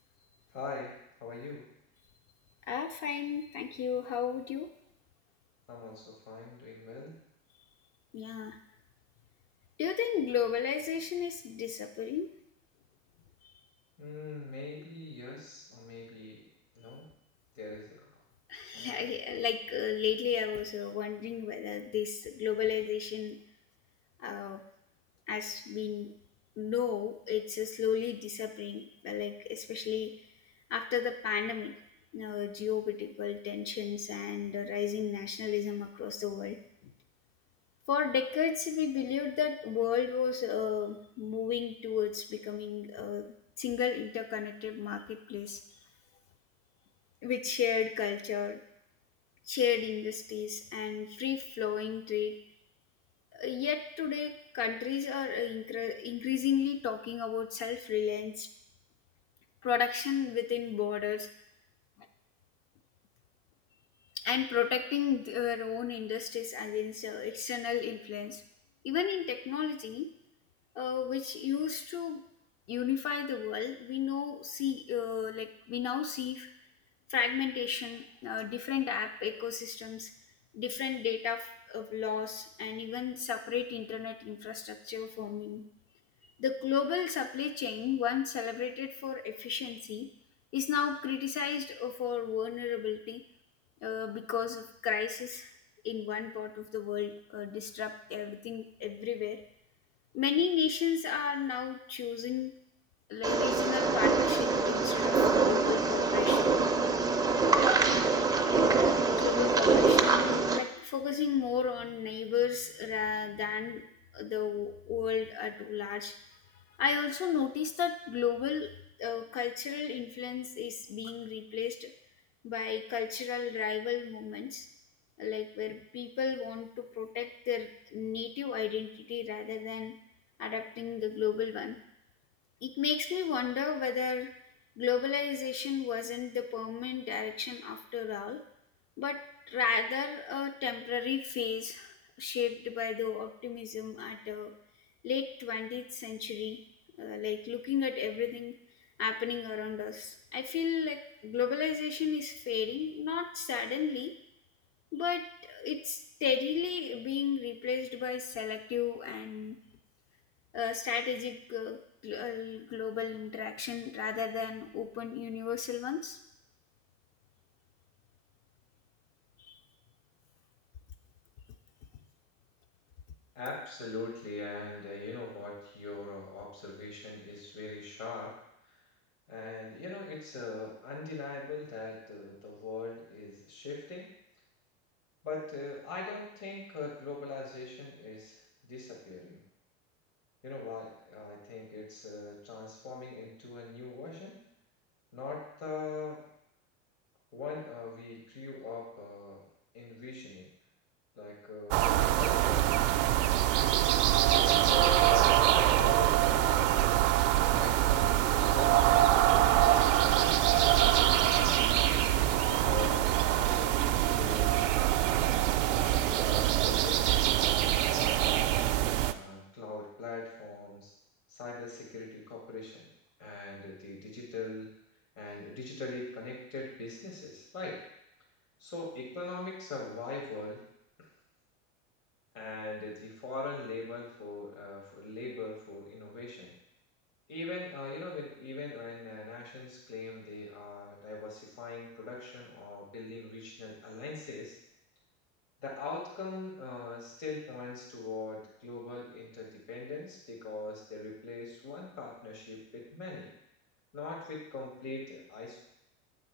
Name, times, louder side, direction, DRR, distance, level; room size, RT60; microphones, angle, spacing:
voice 1, 0.5-0.9 1.2-1.6 5.7-7.2 14.0-16.4 16.8-17.1 17.6-18.1 18.7-19.4 173.4-178.3 178.7-178.8 179.3-184.1 185.2-188.4 188.6-189.4 190.4-194.4 195.1-196.2 197.3-199.5 199.7-200.5 201.2-202.7 203.8-207.0 207.5-211.8 212.5-214.6 215.2-218.7 219.1-220.9 221.3-222.9 223.2-224.7 225.2-227.8 228.6-230.6 232.3-236.5 237.3-244.6 245.6-253.3 253.9-255.6, left 3 dB, 75° left, -3 dB, 1.8 m, -42 dB
voice 2, 2.7-4.7 8.1-8.6 9.8-12.3 18.5-23.4 24.2-24.6 25.3-26.1 26.6-30.1 30.7-31.7 32.1-36.9 37.9-43.3 43.6-45.6 47.2-48.6 49.5-52.3 53.3-58.5 59.6-61.3 64.1-68.4 68.8-70.1 70.8-72.2 72.7-76.5 77.1-80.1 80.5-85.6 86.4-90.1 90.5-93.2 93.8-95.5 95.8-99.4 100.1-102.5 103.1-106.5 109.0-113.8 114.1-116.2 116.8-118.7 119.0-121.9 122.4-124.7 125.2-129.9 130.4-131.8 132.6-134.3 134.8-138.4 139.0-139.2 139.5-144.5 145.0-146.6 147.0-148.6 149.0-154.1 154.9-159.6 160.5-166.2 169.5-169.6, left 8 dB, 40° left, 6 dB, 0.5 m, -33 dB
sound 1, 103.2-110.6, right 4 dB, 10° right, 0.4 m, -25 dB
sound 2, 201.7-219.1, right 13 dB, 70° right, 0.5 m, -25 dB
7.8 x 3.7 x 4.5 m, 0.80 s
hypercardioid pair, 85°, 38 cm